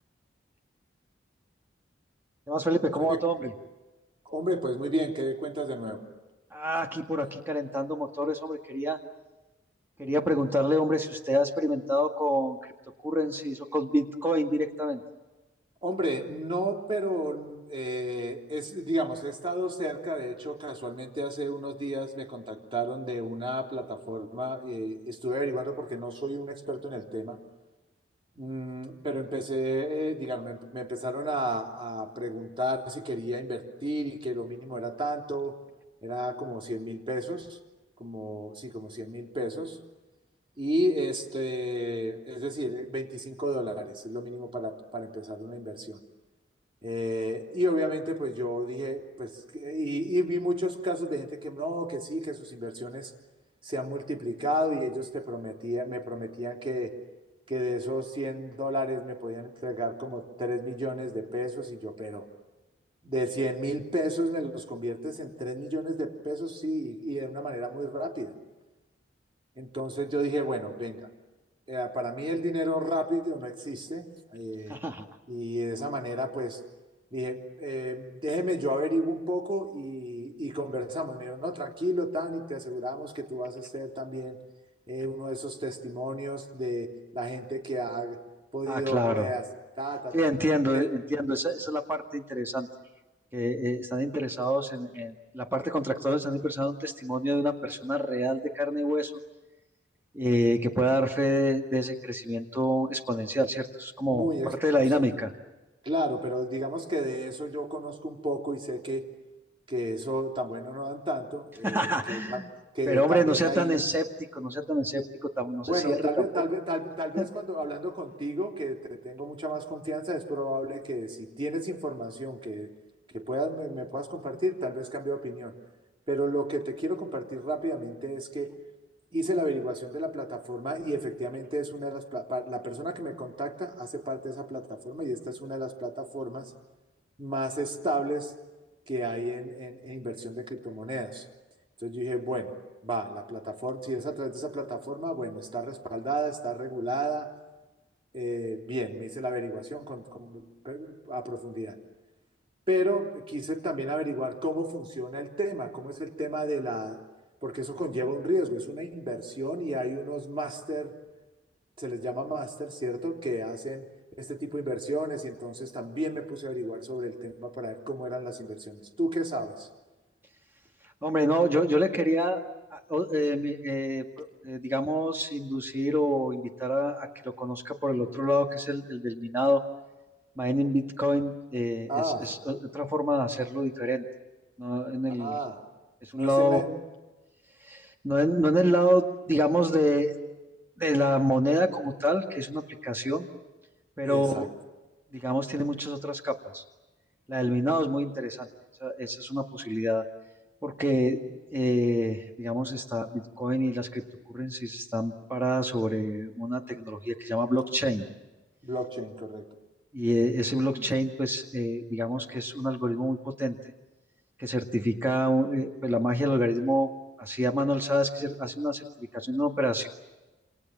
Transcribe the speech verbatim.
¿Qué más, Felipe? ¿Cómo va Hombre, todo, hombre? hombre, pues muy bien, ¿qué cuentas de nuevo? Ah, aquí por aquí calentando motores, hombre. Quería, quería preguntarle, hombre, si usted ha experimentado con cryptocurrencies o con Bitcoin directamente. Hombre, no, pero eh, es, digamos, he estado cerca, de hecho, casualmente hace unos días me contactaron de una plataforma, eh, estuve averiguando porque no soy un experto en el tema. Mm, pero empecé, eh, digamos, me, me empezaron a, a preguntar si quería invertir y que lo mínimo era tanto, era como cien mil pesos, como, sí, como cien mil pesos. Y este, es decir, veinticinco dólares es lo mínimo para, para empezar una inversión. Eh, y obviamente, pues yo dije, pues, y, y vi muchos casos de gente que no, que sí, que sus inversiones se han multiplicado y ellos te prometían, me prometían que, que de esos cien dólares me podían entregar como tres millones de pesos y yo, pero de cien mil pesos me los conviertes en tres millones de pesos, sí, y de una manera muy rápida. Entonces yo dije, bueno, venga, eh, para mí el dinero rápido no existe, eh, y de esa manera pues dije, eh, déjeme yo averiguo un poco y, y conversamos. Me dijo, no, tranquilo, Tani, te aseguramos que tú vas a ser también eh, uno de esos testimonios de la gente que ha Ah, podido, claro. eh, ta, ta, Sí, ta. entiendo, eh, Eh, entiendo. Esa, esa es la parte interesante. Que eh, están interesados en, en la parte contractual, están interesados en un testimonio de una persona real de carne y hueso eh, que pueda dar fe de, de ese crecimiento exponencial, ¿cierto? Es como Muy parte de la exponencial. dinámica. Claro, pero digamos que de eso yo conozco un poco y sé que, que eso tan bueno no dan tanto, eh, que, que Pero hombre, no también sea tan hay, escéptico, no sea tan escéptico, tam- no se bueno, cierre tal vez, tal vez, tampoco. tal, tal vez cuando hablando contigo, que te tengo mucha más confianza, es probable que si tienes información que, que puedas, me, me puedas compartir, tal vez cambie de opinión. Pero lo que te quiero compartir rápidamente es que hice la averiguación de la plataforma y efectivamente es una de las, la persona que me contacta hace parte de esa plataforma y esta es una de las plataformas más estables que hay en, en, en inversión de criptomonedas. Entonces yo dije, bueno, va, la plataforma, si es a través de esa plataforma, bueno, está respaldada, está regulada, eh, bien, me hice la averiguación con, con, a profundidad. Pero quise también averiguar cómo funciona el tema, cómo es el tema de la, porque eso conlleva un riesgo, es una inversión y hay unos máster, se les llama máster, ¿cierto? Que hacen este tipo de inversiones y entonces también me puse a averiguar sobre el tema para ver cómo eran las inversiones. ¿Tú qué sabes? Hombre, no, yo, yo le quería, eh, eh, eh, digamos, inducir o invitar a, a que lo conozca por el otro lado, que es el, el del minado. Mining Bitcoin eh, es, es Ah, otra forma de hacerlo diferente. ¿No? En el, ah, es un no es en la... lado, no en, no en el lado, digamos, de, de la moneda como tal, que es una aplicación, Exacto. pero, digamos, tiene muchas otras capas. La del minado es muy interesante, esa, esa es una posibilidad, porque, eh, digamos, está Bitcoin y las cryptocurrencies están paradas sobre una tecnología que se llama blockchain. Blockchain, correcto. Y eh, ese blockchain, pues, eh, digamos que es un algoritmo muy potente que certifica, eh, pues, la magia del algoritmo, así a mano alzada, es que se hace una certificación de una operación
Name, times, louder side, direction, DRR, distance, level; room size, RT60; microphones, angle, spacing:
voice 1, 2.5-3.5 6.5-9.0 10.0-12.6 13.0-15.0 74.7-75.1 88.7-89.3 90.1-92.7 93.3-99.1 100.1-105.3 111.6-112.5 112.9-114.1 114.3-116.2 117.2-117.3 171.0-172.4 172.7-179.6 180.4-184.1 184.6-185.4 186.0-186.6 187.7-190.1 190.8-193.3 194.0-194.5 195.1-196.6 197.3-198.5 198.8-200.0 200.6-201.2 201.5-204.0 204.3-208.1 209.9-213.6 214.4-216.9 217.2-219.9, equal, 15° right, 3 dB, 2.0 m, -27 dB
voice 2, 4.3-6.0 15.8-27.4 28.4-35.6 36.0-37.6 38.0-39.8 40.6-46.0 46.8-53.1 53.6-56.9 57.5-62.3 63.0-68.3 69.6-71.1 71.7-74.8 75.3-76.6 77.1-84.4 84.9-88.2 88.5-89.4 89.8-90.3 90.7-90.9 104.0-104.5 105.0-105.1 105.8-109.1 109.7-112.4 112.7-113.9 115.7-122.7 123.1-125.5 126.1-128.6 129.1-136.5 137.2-138.3 138.9-141.2 141.8-142.5 142.8-147.3 148.1-151.8 152.7-157.0 157.4-160.9 161.8-163.8 164.2-169.7 181.9-182.3 185.2-185.6 186.1-186.8 194.0-194.5 208.6-209.5, equal, 30° right, 2 dB, 3.5 m, -32 dB
29.0 x 27.5 x 7.4 m, 1.1 s
head